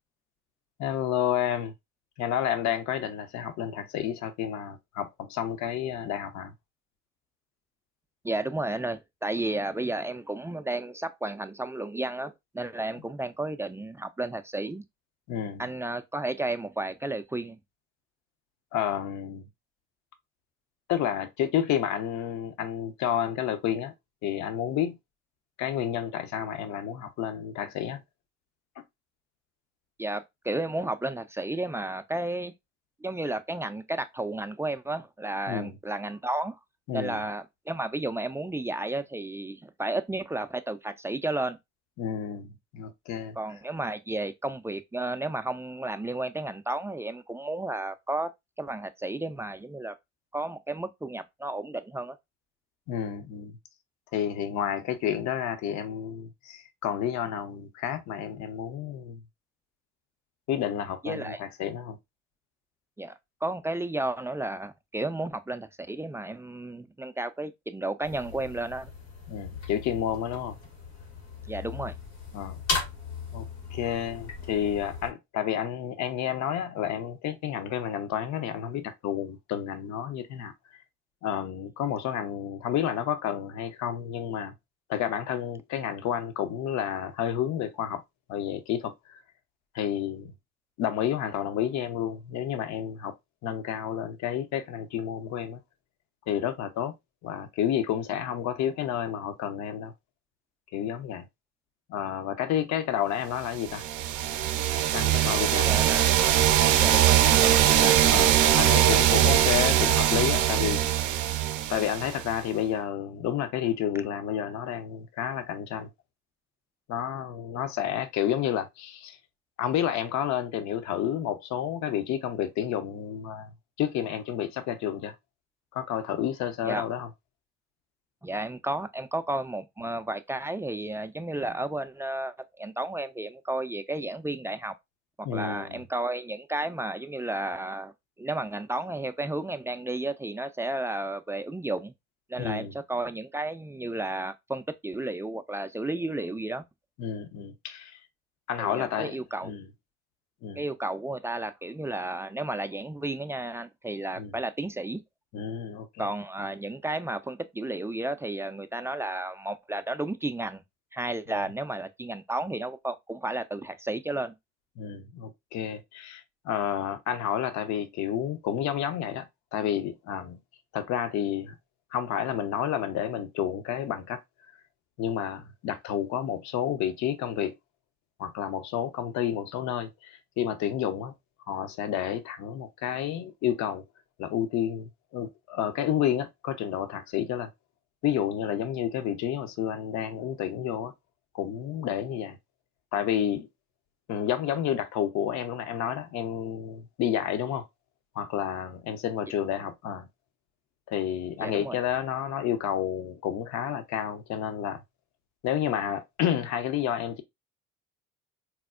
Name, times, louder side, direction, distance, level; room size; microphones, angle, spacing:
voice 1, 0.8-1.7 2.2-6.5 15.3-15.6 18.7-19.4 20.9-23.9 24.2-25.0 25.6-28.0 35.5-35.7 36.9-37.2 42.0-43.4 52.9-53.5 54.1-59.2 60.5-62.0 69.3-70.6 72.3-72.6 73.3-73.5 73.7-80.5 81.2-84.5 84.9-88.0 88.3-89.2 89.7-90.3 90.8-93.1 93.4-95.6 96.3-96.9 97.2-99.9 100.7-101.3 101.9-103.8 104.9-105.9 107.6-107.8 108.1-111.2 111.7-115.9 116.9-119.2 119.6-123.5 123.8-125.1 125.7-127.1 135.2-135.8 142.4-142.7 147.0-148.0 148.5-149.2 149.4-149.6 150.4-150.6 154.2-154.3 155.3-156.1 161.3-161.4 164.8-170.4 170.7-171.6 171.9-174.2 175.0-177.5 178.2-181.1 181.5-183.8 184.2-187.5 188.0-190.9 191.3-192.4 192.9-193.5 194.1-197.7 198.2-200.1 200.9-204.8 205.4-207.2, left 10 dB, 60° left, 0.6 m, -30 dB
voice 2, 8.2-14.8 15.6-17.6 30.0-32.5 33.0-36.6 36.9-41.6 43.4-48.3 48.6-49.9 50.3-52.2 61.0-61.4 63.0-63.1 63.4-68.9 71.5-72.0 105.6-106.1 106.8-108.0 126.6-126.8 128.2-134.7 135.2-137.9 138.2-141.9 142.3-146.6 148.6-149.5 150.6-155.0 156.0-160.6 160.9-164.4 201.4-201.8, right 2 dB, 10° right, 0.3 m, -32 dB
sound 1, 68.0-75.1, left 4 dB, 85° left, 1.3 m, -37 dB
Buzzsaw Addiction, 103.6-112.4, right 12 dB, 70° right, 0.5 m, -22 dB
4.3 x 2.0 x 2.3 m
hypercardioid pair, 60°, 32 cm